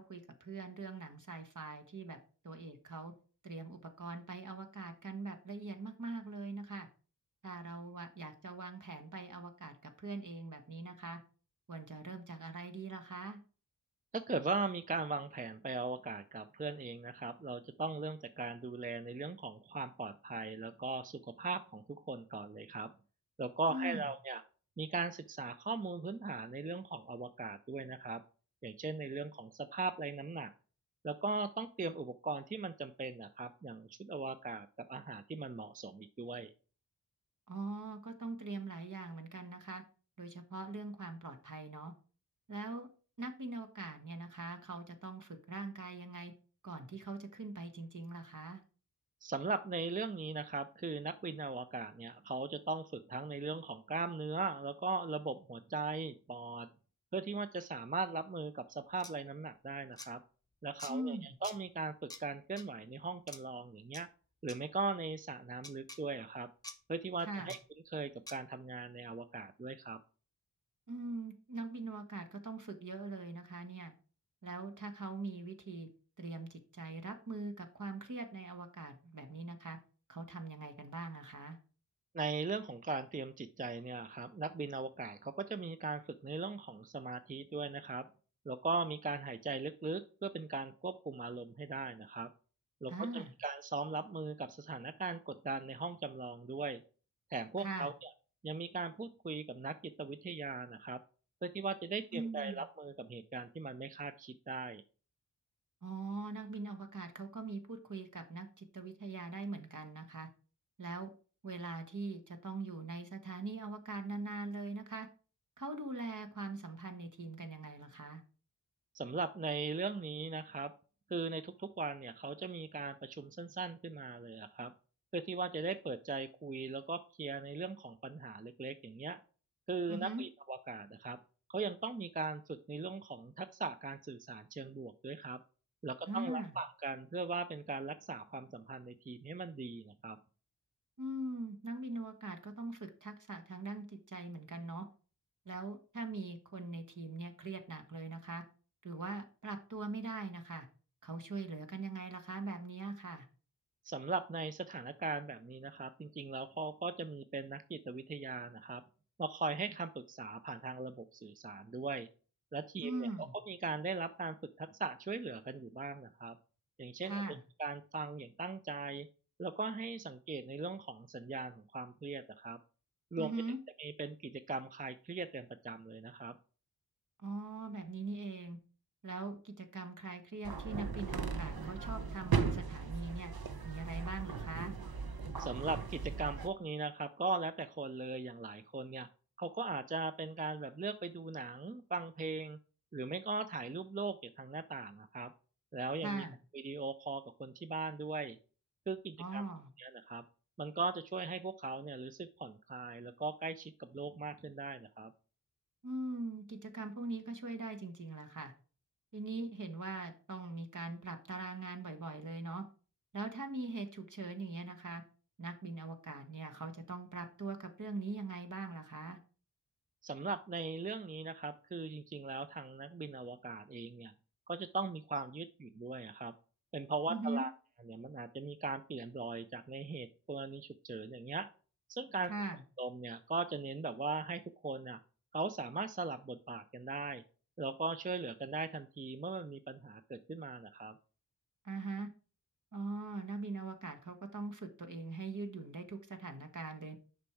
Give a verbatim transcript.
คุยกับเพื่อนเรื่องหนังไซไฟที่แบบตัวเอกเขาเตรียมอุปกรณ์ไปอวกาศกันแบบละเอียดมากๆเลยน่ะค่ะถ้าเราวอยากจะวางแผนไปอวกาศกับเพื่อนเองแบบนี้นะคะควรจะเริ่มจากอะไรดีล่ะคะถ้าเกิดว่ามีการวางแผนไปอวกาศกับเพื่อนเองนะครับเราจะต้องเริ่มจากการดูแลในเรื่องของความปลอดภัยแล้วก็สุขภาพของทุกคนก่อนเลยครับแล้วก็ให้เราอาเนี่ยมีการศึกษาข้อมูลพื้นฐานในเรื่องของอวกาศด้วยนะครับอย่างเช่นในเรื่องของสภาพไร้น้ำหนักแล้วก็ต้องเตรียมอุปกรณ์ที่มันจำเป็นนะครับอย่างชุดอวกาศกับอาหารที่มันเหมาะสมอีกด้วย อ๋อก็ต้องเตรียมหลายอย่างเหมือนกันนะคะโดยเฉพาะเรื่องความปลอดภัยเนาะแล้วนักบินอวกาศเนี่ยนะคะเขาจะต้องฝึกร่างกายยังไงก่อนที่เขาจะขึ้นไปจริงๆล่ะคะสำหรับในเรื่องนี้นะครับคือนักบินอวกาศเนี่ยเขาจะต้องฝึกทั้งในเรื่องของกล้ามเนื้อแล้วก็ระบบหัวใจปอดเพื่อที่ว่าจะสามารถรับมือกับสภาพไร้น้ำหนักได้นะครับและเขาอืมเนี่ยยังต้องมีการฝึกการเคลื่อนไหวในห้องจำลองอย่างเงี้ยหรือไม่ก็ในสระน้ำลึกด้วยอะครับเพื่อที่ว่าจะให้ค่ะคุ้นเคยกับการทำงานในอวกาศด้วยครับ อืมนักบินอวกาศก็ต้องฝึกเยอะเลยนะคะเนี่ยแล้วถ้าเขามีวิธีเตรียมจิตใจรับมือกับความเครียดในอวกาศแบบนี้นะคะเขาทำยังไงกันบ้างอะคะในเรื่องของการเตรียมจิตใจเนี่ยครับนักบินอวกาศเขาก็จะมีการฝึกในเรื่องของสมาธิด้วยนะครับแล้วก็มีการหายใจลึกๆเพื่อเป็นการควบคุมอารมณ์ให้ได้นะครับแล้วก็จะมีอาการซ้อมรับมือกับสถานการณ์กดดันในห้องจำลองด้วยแถมพวกค่ะเขาเนี่ยยังมีการพูดคุยกับนักจิตวิทยานะครับเพื่อที่ว่าจะได้เตอืรียมใจรับม มือกับเหตุการณ์ที่มันไม่คาดคิดได้ อ๋อนักบินอวกาศเขาก็มีพูดคุยกับนักจิตวิทยาได้เหมือนกันนะคะ แล้วเวลาที่จะต้องอยู่ในสถานีอวกาศนานๆเลยนะคะ เขาดูแลความสัมพันธ์ในทีมกันยังไงล่ะคะสำหรับในเรื่องนี้นะครับคือในทุกๆวันเนี่ยเขาจะมีการประชุมสั้นๆขึ้นมาเลยอะครับเพื่อที่ว่าจะได้เปิดใจคุยแล้วก็เคลียร์ในเรื่องของปัญหาเล็กๆอย่างเงี้ยคืออือฮึนักบินอวกาศนะครับเขายังต้องมีการฝึกในเรื่องของทักษะการสื่อสารเชิงบวกด้วยครับแล้วก็ต้องรับฟังอากันเพื่อว่าเป็นการรักษาความสัมพันธ์ในทีมให้มันดีนะครับ อืมนักบินอวกาศก็ต้องฝึกทักษะทางด้านจิตใจเหมือนกันเนาะแล้วถ้ามีคนในทีมเนี่ยเครียดหนักเลยนะคะ หรือว่าปรับตัวไม่ได้นะคะ เขาช่วยเหลือกันยังไงล่ะคะแบบเนี้ยค่ะสำหรับในสถานการณ์แบบนี้นะครับจริงๆแล้วเขาก็จะมีเป็นนักจิตวิทยานะครับมาคอยให้คำปรึกษาผ่านทางระบบสื่อสารด้วยและทีมอืมเนี่ยเขาก็มีการได้รับการฝึกทักษะช่วยเหลือกันอยู่บ้างนะครับอย่างเช่นอาค่ะ จจะมีการฟังอย่างตั้งใจแล้วก็ให้สังเกตในเรื่องของสัญญาณของความเครียดนะครับรวอือฮึ มไปถึงจะมีเป็นกิจกรรมคลายเครียดเป็นประจำเลยนะครับ อ๋อแบบนี้นี่เองแล้วกิจกรรมคลายเครียดที่นักบินอวกาศเขาชอบทำบนสถานีเนี่ยมีอะไรบ้างเหรอคะสำหรับกิจกรรมพวกนี้นะครับก็แล้วแต่คนเลยอย่างหลายคนเนี่ยเขาก็อาจจะเป็นการแบบเลือกไปดูหนังฟังเพลงหรือไม่ก็ถ่ายรูปโลกจากทางหน้าต่างนะครับแล้วยังมีการค่ะวิดีโอคอลกับคนที่บ้านด้วยคือกิจอ๋อกรรมพวกเนี้ยนะครับมันก็จะช่วยให้พวกเขาเนี่ยรู้สึกผ่อนคลายแล้วก็ใกล้ชิดกับโลกมากขึ้นได้นะครับ อืมกิจกรรมพวกนี้ก็ช่วยได้จริงๆแหละค่ะทีนี้เห็นว่าต้องมีการปรับตารางงานบ่อยๆเลยเนาะแล้วถ้ามีเหตุฉุกเฉินอย่างเงี้ยนะคะนักบินอวกาศเนี่ยเขาจะต้องปรับตัวกับเรื่องนี้ยังไงบ้างล่ะคะสำหรับในเรื่องนี้นะครับคือจริงๆแล้วทางนักบินอวกาศเองเนี่ยก็จะต้องมีความยืดหยุ่นด้วยอะครับเป็นเพราะว่าอือฮึตารางงานเนี่ยมันอาจจะมีการเปลี่ยนบ่อยจากในเหตุกรณีฉุกเฉินอย่างเงี้ยซึ่งการฝึกอบค่ะรมเนี่ยก็จะเน้นแบบว่าให้ทุกคนน่ะเขาสามารถสลับบทบาทกันได้แล้วก็ช่วยเหลือกันได้ทันทีเมื่อมันมีปัญหาเกิดขึ้นมาน่ะครับ อะฮะ อ๋อนักบินอวกาศเขาก็ต้องฝึกตัวเองให้ยืดหยุ่นได้ทุกสถานการณ์เลย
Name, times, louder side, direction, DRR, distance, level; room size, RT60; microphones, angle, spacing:
voice 1, 0.0-2.2 2.4-3.1 3.4-6.9 7.4-11.2 11.7-13.4 23.7-24.0 37.5-39.8 40.2-41.9 42.5-42.9 43.2-46.3 46.6-48.6 60.9-61.3 67.2-67.5 70.9-73.9 74.4-75.9 76.2-79.8 80.1-81.6 92.9-93.3 97.6-97.9 102.1-102.6 105.8-110.3 110.8-111.1 111.4-115.1 115.6-118.2 129.9-130.2 136.1-136.6 141.0-144.9 145.4-148.4 148.8-150.7 151.0-153.3 162.8-163.3 167.0-167.4 173.2-173.6 177.2-178.6 179.0-183.3 183.6-184.7 196.0-196.4 199.2-199.7 205.8-208.5 209.1-212.6 213.1-215.0 215.4-219.2 227.1-227.5 232.3-232.6 241.6-242.1 242.7-247.0, right 3 dB, 50° right, 7 dB, 1.3 m, -42 dB
voice 2, 14.1-22.9 23.4-24.4 24.8-28.2 28.6-30.5 31.0-36.5 49.2-56.7 57.1-60.2 60.6-64.1 64.4-66.5 66.9-67.6 67.9-70.0 82.1-88.1 88.5-92.3 92.8-96.8 97.3-98.1 98.4-101.0 101.4-104.8 118.9-120.7 121.1-124.7 125.1-129.2 129.7-131.2 131.5-135.4 135.8-140.2 153.9-158.8 159.2-162.1 162.5-166.4 166.8-167.2 167.6-169.1 169.4-172.6 173.1-173.3 173.8-176.3 185.4-189.1 189.4-192.6 192.9-195.3 195.7-196.2 196.5-198.4 198.9-199.4 199.8-200.2 200.6-205.1 220.0-224.1 224.5-226.3 226.7-227.5 227.9-231.5 231.9-232.3 232.8-235.0 235.3-237.2 237.6-240.9, right 3 dB, 20° right, 12 dB, 0.4 m, -39 dB
sound 1, 59.0-59.1 60.0-60.1 60.8-60.9 61.4-61.6 62.1-62.2 62.6-62.7 63.3-63.4 63.9-64.0 64.5-64.6 65.6-66.0 66.6-66.8 67.5-67.6 68.3-68.4, left 1 dB, 10° left, 1.0 m, -47 dB
sound 2, 180.4-186.5, right 5 dB, 70° right, 0.8 m, -37 dB
6.8 x 5.3 x 4.5 m, 0.37 s
wide cardioid pair, 45°, 38 cm